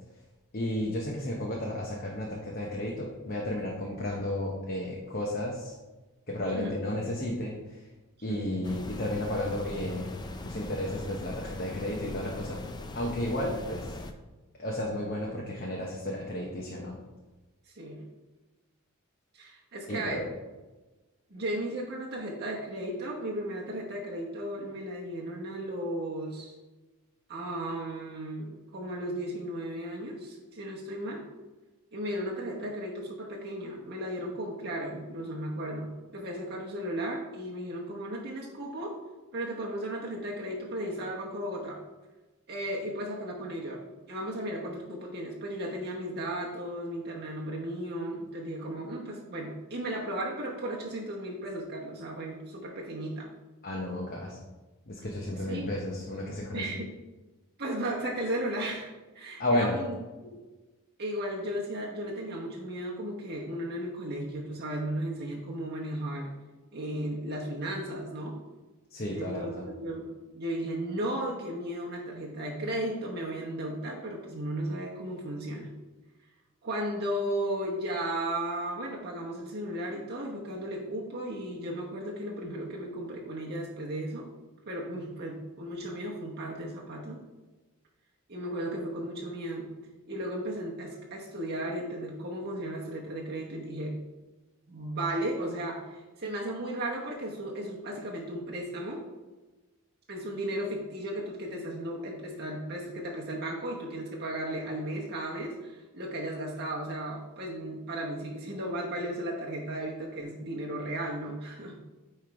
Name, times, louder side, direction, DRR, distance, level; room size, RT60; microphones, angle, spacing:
voice 1, 0.5-5.7 6.3-7.9 8.2-12.6 12.9-13.9 14.6-17.0 19.9-20.2 53.6-54.4 54.9-56.7 59.4-59.8 68.9-69.7, left 1 dB, 40° left, -2 dB, 0.9 m, -33 dB
sound 1, 8.6-14.1, left 2 dB, 20° left, 0.4 m, -40 dB
voice 2, 17.7-18.0 19.3-20.2 21.3-26.5 27.3-31.2 31.9-38.9 39.3-41.8 42.5-43.8 44.1-53.3 55.5-55.7 56.5-56.9 57.6-58.9 59.1-60.4 61.0-66.3 66.7-68.3 69.1-70.1 70.3-75.7 76.6-84.3 84.7-87.2 88.3-89.7 90.1-93.9 94.7-99.0 100.1-111.8, right 1 dB, 45° right, -3 dB, 0.9 m, -35 dB
8.9 x 3.2 x 4.6 m, 1.2 s
head